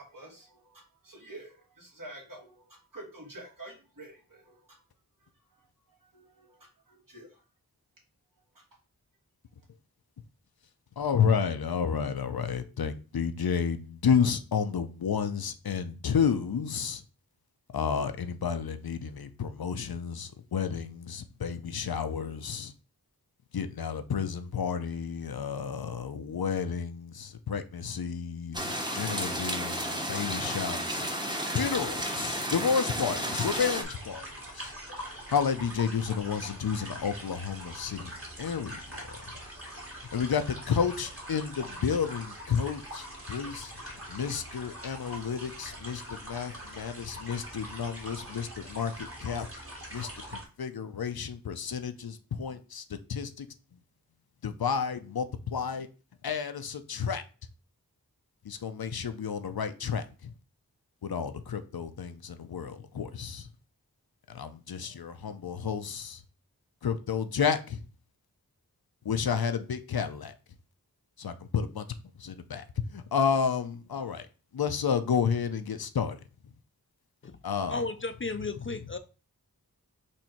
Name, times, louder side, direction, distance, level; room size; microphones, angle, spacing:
voice 1, 0.0-4.8 5.2-7.4 8.5-8.6, right 1 dB, 60° right, 1.9 m, -49 dB
voice 2, 11.0-17.0 17.7-22.7 23.5-31.1 31.5-34.3 34.6-34.7 35.3-38.8 40.1-43.7 44.1-49.5 49.9-52.8 53.1-53.5 54.4-55.9 56.2-57.2 58.5-60.0 61.0-63.5 64.3-66.2 66.8-67.8 69.1-70.3 71.2-71.9 72.2-72.6 72.9-74.3 74.5-76.2 77.4-77.8, left 6 dB, 80° left, 0.6 m, -31 dB
sound 1, 28.5-33.8, equal, 10° right, 0.9 m, -32 dB
sound 2, 33.3-50.4, equal, 40° right, 2.0 m, -43 dB
voice 3, 77.7-79.0, left 3 dB, 35° left, 0.4 m, -34 dB
4.3 x 2.7 x 4.4 m
wide cardioid pair, 45°, 36 cm